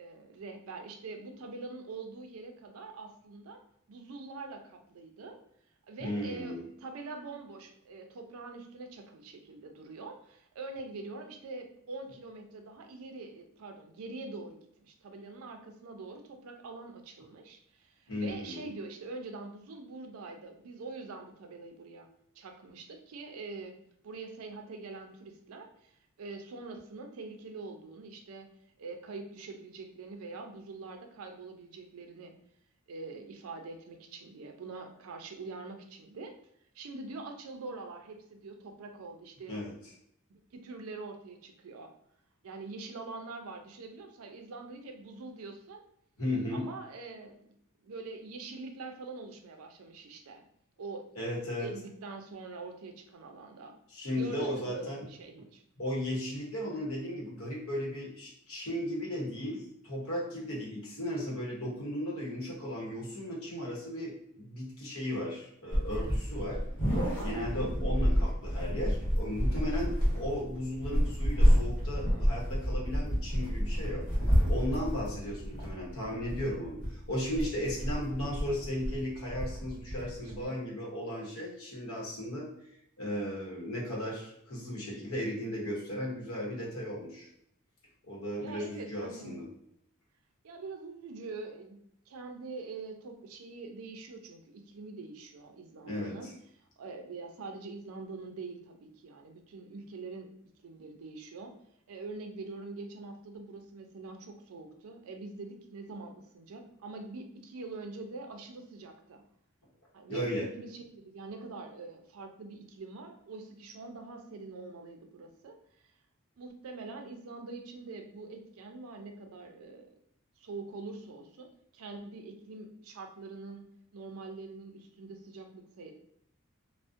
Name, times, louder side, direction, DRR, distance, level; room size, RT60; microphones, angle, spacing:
voice 1, 0.0-3.6 3.9-5.4 5.9-22.1 22.4-23.7 24.0-28.5 28.8-32.3 32.9-36.4 36.7-39.6 40.3-41.9 42.4-45.8 46.5-47.5 47.8-50.4 50.8-51.1 51.6-53.7 54.2-55.6 80.2-80.6 88.4-89.4 90.4-91.8 92.1-96.3 96.8-100.3 100.6-101.6 101.9-109.2 109.9-115.6 116.4-119.9 120.4-123.6 123.9-125.9, right 3 dB, 70° right, 4 dB, 0.4 m, -44 dB
voice 2, 6.0-6.6 18.1-18.6 39.5-39.7 46.2-46.7 51.2-51.7 53.9-55.0 55.8-66.7 67.0-74.1 74.5-76.8 77.1-82.5 83.0-87.3 88.1-89.5 95.8-96.2 110.1-110.5, left 1 dB, 70° left, -4 dB, 0.9 m, -36 dB
sound 1, 65.7-80.4, equal, 45° left, 1.1 m, -29 dB
2.5 x 2.0 x 2.4 m, 0.72 s
head